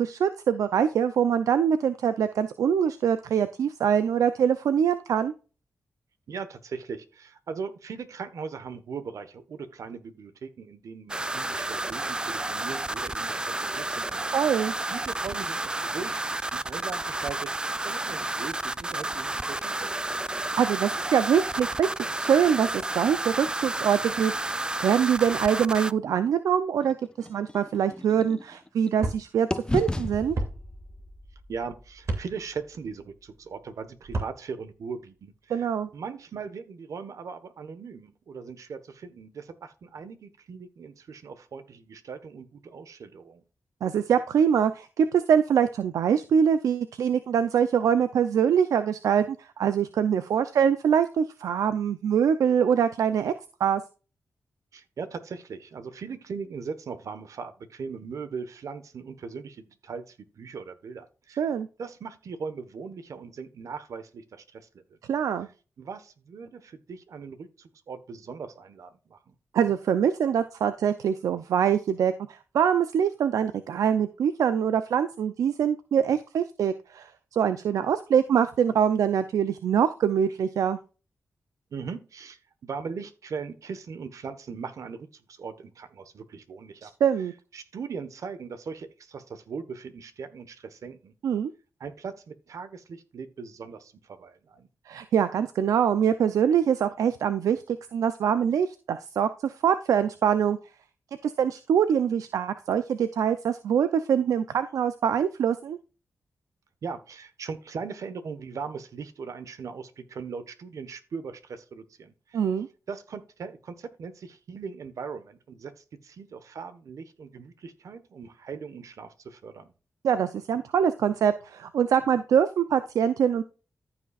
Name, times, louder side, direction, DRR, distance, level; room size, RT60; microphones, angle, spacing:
voice 1, 0.0-5.3 14.3-14.7 20.6-21.9 22.1-30.4 35.5-35.9 43.8-53.3 53.6-53.8 61.4-61.7 65.1-65.5 69.5-80.8 86.8-87.3 91.2-91.5 94.9-100.6 101.2-105.8 112.3-112.7 120.0-123.4, right 8 dB, 90° right, 12 dB, 0.6 m, -24 dB
voice 2, 6.3-14.2 14.9-16.2 16.5-20.2 31.5-43.4 54.7-61.4 61.8-64.8 65.8-69.3 81.7-86.9 87.5-91.1 91.8-94.7 106.8-112.4 112.9-119.7, right 5 dB, 75° right, 11 dB, 1.3 m, -39 dB
sound 1, 11.1-25.9, right 2 dB, 15° right, 0.4 m, -31 dB
sound 2, 26.8-29.1 29.5-33.5, left 1 dB, 15° left, 0.9 m, -36 dB
Kickin' around the ole' pigskin, 29.0-29.2 30.3-30.5 32.0-32.2 34.0-34.3, right 2 dB, 60° right, 2.6 m, -29 dB
14.0 x 5.9 x 2.4 m, 0.34 s
cardioid pair, 65°, 6 cm